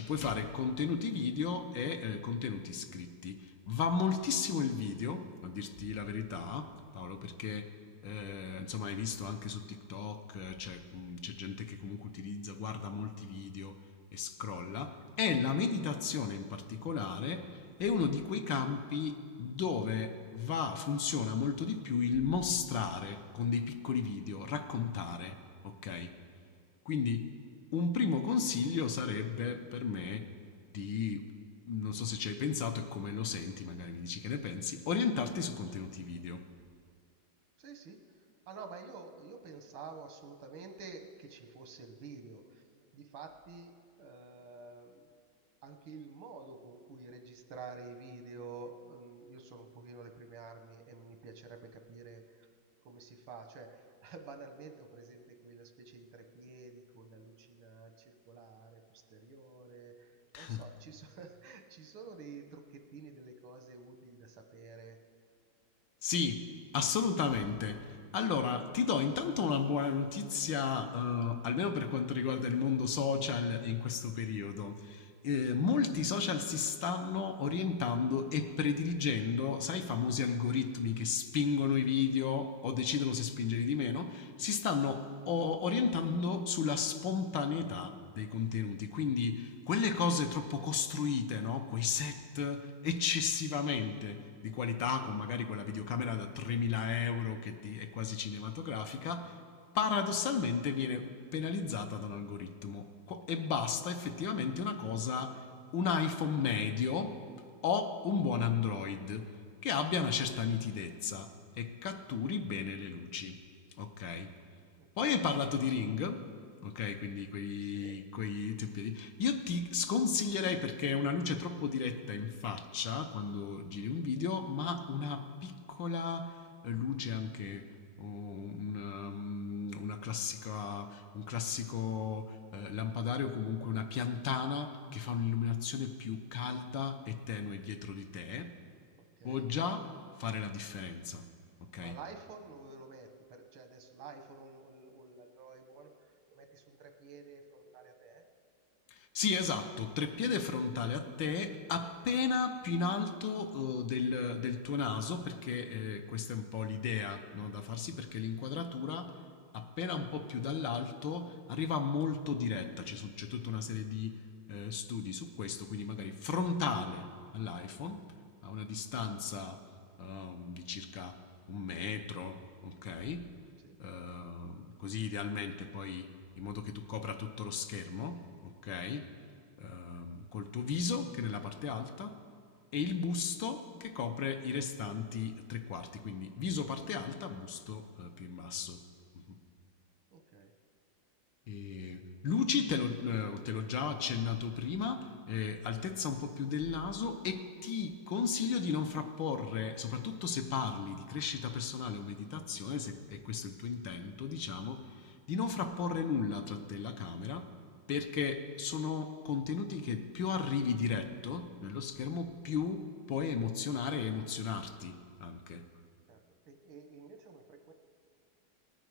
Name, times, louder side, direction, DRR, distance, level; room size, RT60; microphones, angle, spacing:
voice 1, 0.0-7.7 8.0-13.8 14.1-25.4 25.6-26.1 26.9-27.3 27.7-30.3 30.7-31.3 31.7-36.4 60.3-60.6 66.0-66.5 66.7-99.4 99.7-105.4 105.7-107.2 107.6-109.3 109.6-111.3 111.6-113.4 113.8-114.3 115.0-116.2 116.6-127.7 128.0-138.5 139.2-139.9 140.2-141.2 141.7-142.0 148.9-159.1 159.5-164.2 164.5-167.1 167.3-168.0 168.4-169.6 170.0-171.2 171.5-173.3 173.8-176.1 176.4-179.1 179.6-182.2 182.7-188.8 189.3-189.4 191.5-207.5 207.9-215.7, left 6 dB, 75° left, 7 dB, 1.4 m, -34 dB
voice 2, 37.6-38.0 38.5-42.6 42.9-43.7 44.0-45.1 45.6-52.5 52.9-58.8 59.1-65.0 81.8-82.1 114.8-115.2 117.6-118.0 139.0-139.5 141.8-148.2 173.6-173.8 190.1-190.5 216.1-217.7, right 4 dB, 85° right, 6 dB, 1.8 m, -50 dB
19.5 x 9.0 x 4.7 m, 2.2 s
omnidirectional pair, 2.2 m